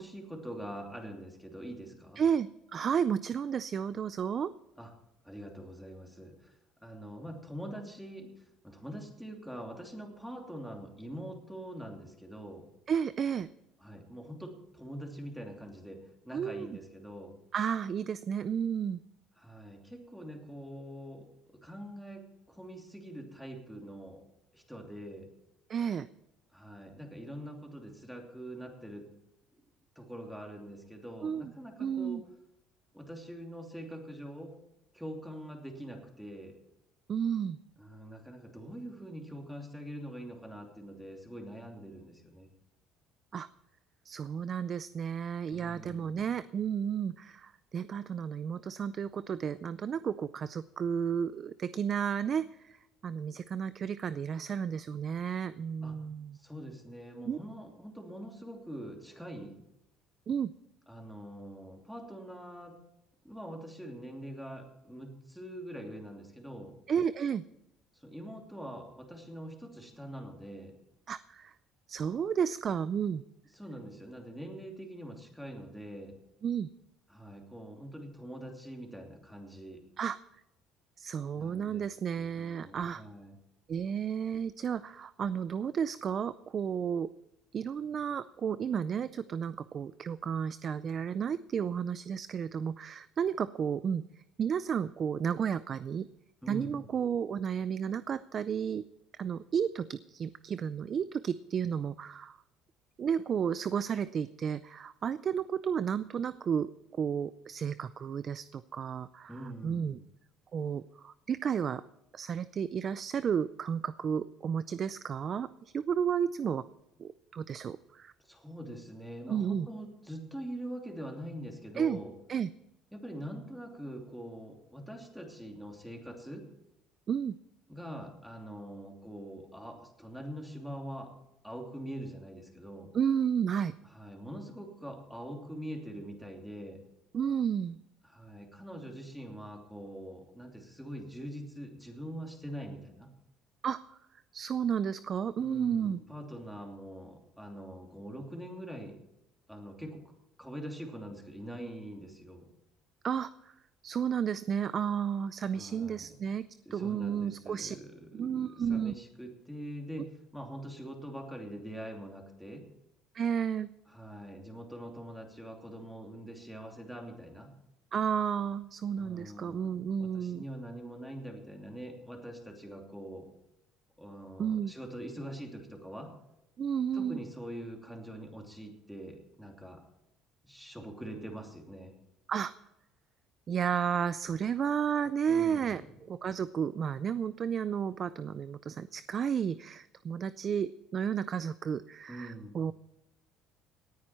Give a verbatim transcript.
しいことがあるんですけど、いいですか？ええ、はい、もちろんですよ、どうぞ。あ、ありがとうございます。あの、まあ、友達ま、友達っていうか、私のパートナーの妹なんですけど、ええええ。はい、もうほんと友達みたいな感じで仲いいんうん。ですけど、ああ、いいですね。うん。はい、結構ね、こう、考え込みすぎるタイプの人で、ええ。はい、なんかいろんなことで辛くなってるところがあるんですけど、なうん、かなかうん、こう、私の性格上、共感ができなくて、うん。うん、なかなかどういう風に共感してあげるのがいいのかなっていうので、すごい悩んでるんですよね。あ、そうなんですね。いうや、でもん。ね、うんうん。ね、パートナーの妹さんということで、なんとなくこう家族的なね、あの身近な距離感でいらっしゃるんでしょうね。うあ、ん。そうですね。もう、うん、ほのほんとものすごく近い、うん。あの、パートナーは私より年齢がむっつぐらい上なんですけど、ええええ。その妹は私のひとつ下なので、あ、そうですか。うん。そうなんですよ。なんで年齢的にも近いので、うん。はい、こうほんとに友達みたいな感じあ、そうなんでなんですけね。ど、あ、はい。ええ、じゃあ、あの、どうですか？こう、いろんな、こう、今ね、ちょっとなんかこう、共感してあげられないっていうお話ですけれども、何かこう、うん、皆さんこう和やかに、何もうん。こうお悩みがなかったり、あの、いい時、き気分のいい時っていうのも、ね、こう過ごされていて、相手のことはなんとなく、こう、性格ですとか、うん。うん、こう、理解はされていらっしゃる感覚お持ちですか？日頃はいつもはこう、どうでしょう？そうですね。ま、ほんうんうん。とずっといるわけではないんですけええ、ど、ええ、やっぱりなんとなくこう、私たちの生活うん。が、あの、こう、あ、隣の芝は青く見えるじゃないですけど、うんうん、はい。はい、ものすごく青く見えてるみたいで、うん。はい、彼女自身はこう、なんていうんです、すごい充実自分はしてないみたいな。あ、そうなんですか？ううん、ん。パートナーもあの、ご、ろくねんぐらい、あの、結構可愛らしい子なんですけど、いないんですよ。あ、そうなんですね。ああ、寂しいんではすね、きっい。と。うそうなんんうん、少し。うです。んうん。寂しくて、で、まあ、ほんと仕事ばかりで出会いもなくて、ええ。はい、地元の友達は子供を産んで幸せだみたいな、ああ、そううなんですか。うんん、私にうん。は何もないんだみたいなね、私たちがこう、うーん、うん。仕事で忙しい時とかは、うんうん。特にそういう感情に陥って、なんか、しょぼくれてますよね。あ、いや、それはうね、ん。ご家族、まあね、ほんとにあの、パートナーの妹さん、近い友達のような家族うん。を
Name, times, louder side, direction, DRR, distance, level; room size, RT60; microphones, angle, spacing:
voice 1, 0.0-2.2 4.8-4.9 5.2-6.5 6.8-12.7 13.8-16.0 16.2-17.3 19.4-24.2 24.5-25.3 26.5-29.1 29.5-29.6 30.0-32.2 32.9-34.5 34.9-36.6 37.8-42.5 45.5-46.3 55.8-56.0 56.3-59.6 60.9-62.8 63.2-66.7 67.9-70.7 73.5-76.1 77.1-79.8 81.3-81.9 82.2-83.4 96.4-96.9 109.3-110.0 118.2-122.1 122.9-126.4 127.7-131.1 131.4-132.9 133.8-136.8 138.0-143.1 145.4-149.0 149.5-150.0 150.4-152.5 155.4-156.2 156.7-162.6 163.9-167.5 168.9-173.3 174.0-176.1 176.9-179.8 180.4-181.9 185.3-185.9 192.1-192.6, right 1 dB, ahead, 2 dB, 2.8 m, -44 dB
voice 2, 2.2-4.5 12.9-13.5 16.3-16.7 17.5-19.0 25.7-26.1 31.2-31.5 31.8-32.2 37.1-37.6 43.3-43.5 44.1-52.8 53.0-56.4 57.3-57.4 60.3-60.5 66.9-67.4 71.1-71.5 71.9-73.2 76.4-76.7 80.0-80.2 81.0-83.0 83.7-87.1 87.5-94.0 94.4-96.1 96.5-98.8 99.2-102.4 103.0-109.3 109.6-110.0 110.5-111.8 112.1-116.6 117.0-118.1 119.3-119.7 121.7-122.0 122.3-122.5 127.1-127.3 132.9-133.8 137.1-137.8 143.6-143.8 144.3-146.0 153.0-153.5 153.8-156.5 156.7-157.8 158.1-158.9 163.1-163.7 167.9-170.4 174.4-174.7 176.6-177.2 182.3-182.5 183.5-185.8 186.1-192.7, right 7 dB, 40° right, 15 dB, 0.4 m, -32 dB
18.5 x 9.7 x 4.4 m, 0.87 s
cardioid pair, 130°, 0 cm